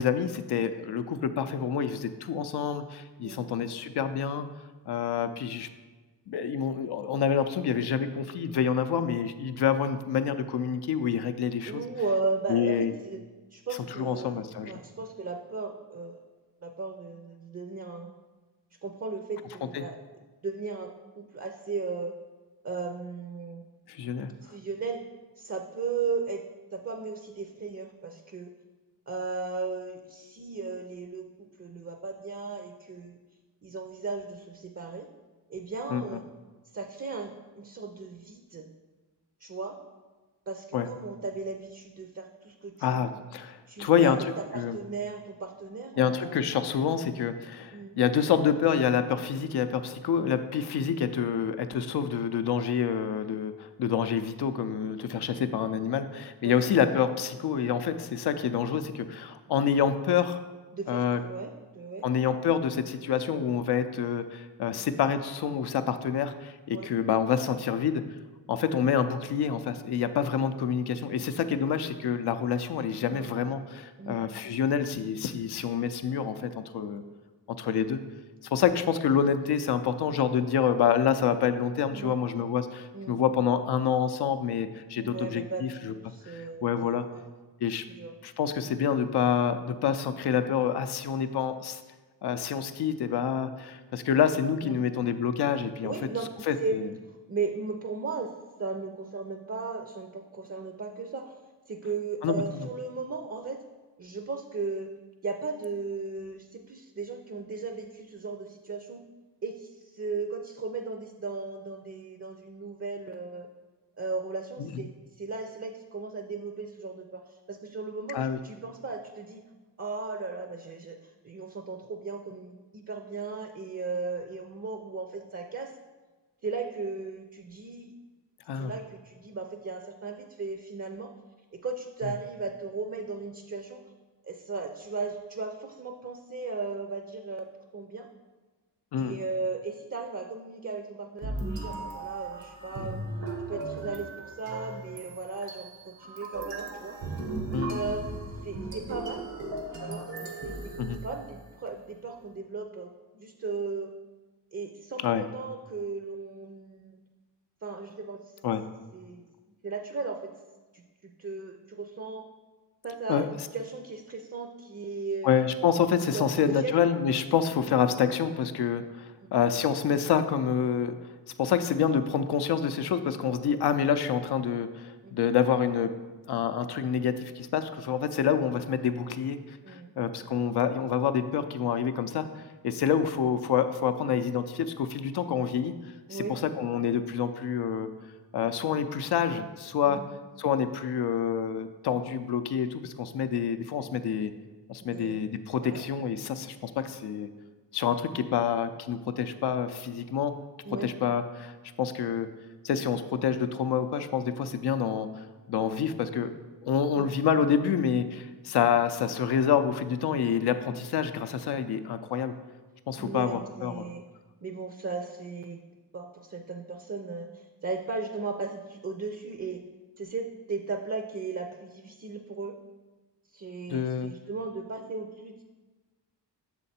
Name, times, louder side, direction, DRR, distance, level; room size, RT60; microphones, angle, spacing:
voice 1, 0.0-4.5 4.9-5.7 6.3-11.8 12.5-12.9 13.9-14.7 19.7-19.8 23.9-24.3 35.9-36.0 40.7-40.9 42.8-44.2 44.5-44.8 46.0-60.4 60.9-61.2 62.0-68.0 68.5-77.0 77.6-78.0 78.5-85.9 86.3-87.1 87.6-87.8 88.2-91.8 92.2-95.9 96.5-96.9 102.2-102.4 114.6-114.7 118.1-118.4 128.5-128.7 138.9-139.2 147.5-147.8 150.8-151.0 155.0-155.2 158.4-158.6 163.1-163.3 165.2-170.9 171.4-175.9 176.3-179.4 179.7-185.7 186.1-187.9 188.3-190.0 190.4-194.3 194.7-197.3 197.7-200.3 200.8-202.3 202.6-212.3 212.9-213.9 223.7-224.1, left 8 dB, 70° left, 10 dB, 0.5 m, -27 dB
voice 2, 11.7-12.8 13.0-13.2 13.5-16.2 16.6-18.1 18.8-20.0 20.4-20.9 21.2-22.2 22.6-23.6 24.4-25.0 25.4-26.4 26.7-28.5 29.1-33.2 33.6-35.1 35.5-36.2 36.7-38.7 39.4-39.7 40.5-43.3 43.7-46.2 47.7-48.0 56.4-56.6 60.7-62.1 64.7-64.8 66.7-66.9 73.1-73.3 74.0-74.3 81.9-82.2 82.9-83.2 85.0-87.2 87.9-88.2 94.6-94.8 95.8-96.9 97.3-98.3 98.6-101.4 101.7-103.6 104.0-104.9 105.2-109.0 109.4-113.5 114.0-114.9 115.2-119.4 119.8-125.7 126.4-127.9 128.5-131.1 131.5-133.8 134.2-138.1 139.0-143.0 143.5-147.0 147.7-149.3 149.8-150.7 151.0-153.9 154.5-157.0 157.6-158.3 158.9-159.2 159.6-160.3 160.7-162.3 162.8-165.5 166.1-166.7 167.6-167.8 175.0-175.2 179.6-179.9 182.8-182.9 186.1-186.4 189.8-190.1 194.9-195.2 195.6-195.9 200.6-200.9 206.9-207.1 213.0-214.0 214.4-215.6 215.9-219.6 220.0-222.5 223.3-225.4, right 4 dB, 35° right, 5 dB, 0.5 m, -36 dB
sound 1, 141.2-151.5, right 2 dB, 85° right, 1.0 m, -37 dB
6.6 x 4.4 x 4.2 m, 1.3 s
cardioid pair, 55°, 42 cm